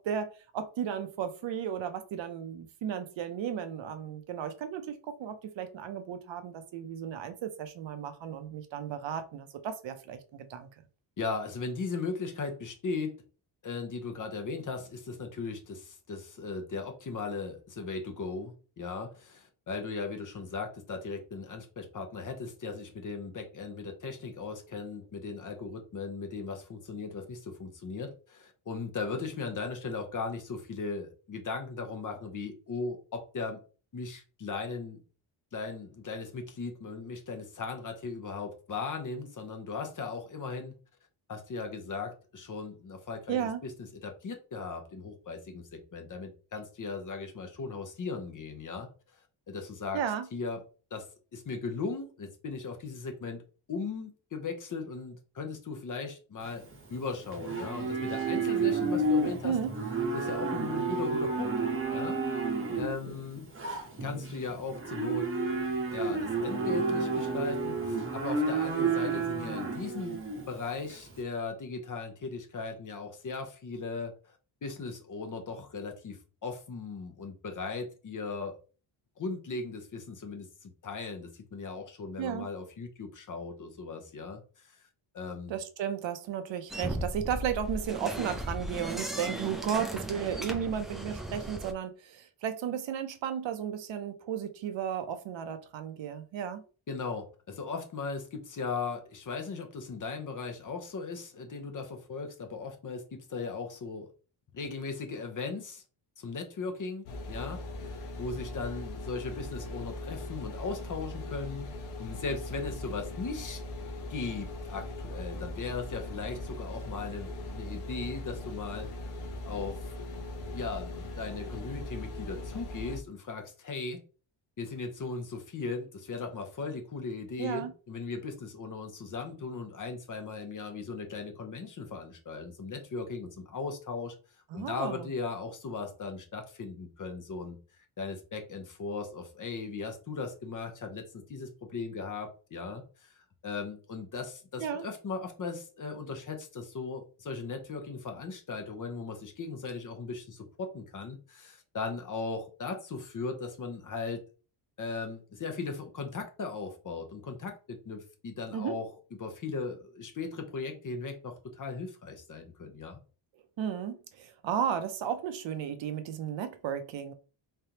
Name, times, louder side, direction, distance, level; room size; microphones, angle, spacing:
voice 1, 0.0-10.7 43.3-43.6 49.9-50.3 59.4-59.7 82.2-82.5 85.5-96.6 127.4-127.7 134.5-135.1 144.6-144.9 158.5-158.7 163.6-167.1, right 8 dB, 65° right, 0.7 m, -34 dB
voice 2, 11.2-13.1 13.6-33.6 33.9-35.0 35.5-40.7 41.3-43.7 44.0-48.9 49.5-50.0 50.3-50.6 50.9-53.4 53.7-59.6 60.1-61.6 61.9-62.4 62.7-63.5 64.0-65.3 65.9-74.2 74.6-78.6 79.2-84.8 85.1-85.5 96.9-104.1 104.5-105.8 106.2-111.7 112.0-113.6 114.1-118.9 119.4-119.9 120.5-124.0 124.6-134.1 134.5-137.6 138.0-143.1 143.4-154.2 154.8-158.9 159.2-163.0, left 4 dB, 40° left, 0.8 m, -38 dB
Livestock farm animals working animals, 56.4-71.2, right 3 dB, 25° right, 0.8 m, -31 dB
sound 1, 86.7-91.7, right 1 dB, ahead, 0.3 m, -36 dB
sound 2, 107.1-123.0, left 2 dB, 85° left, 0.9 m, -40 dB
3.7 x 3.3 x 2.8 m
wide cardioid pair, 145°, 48 cm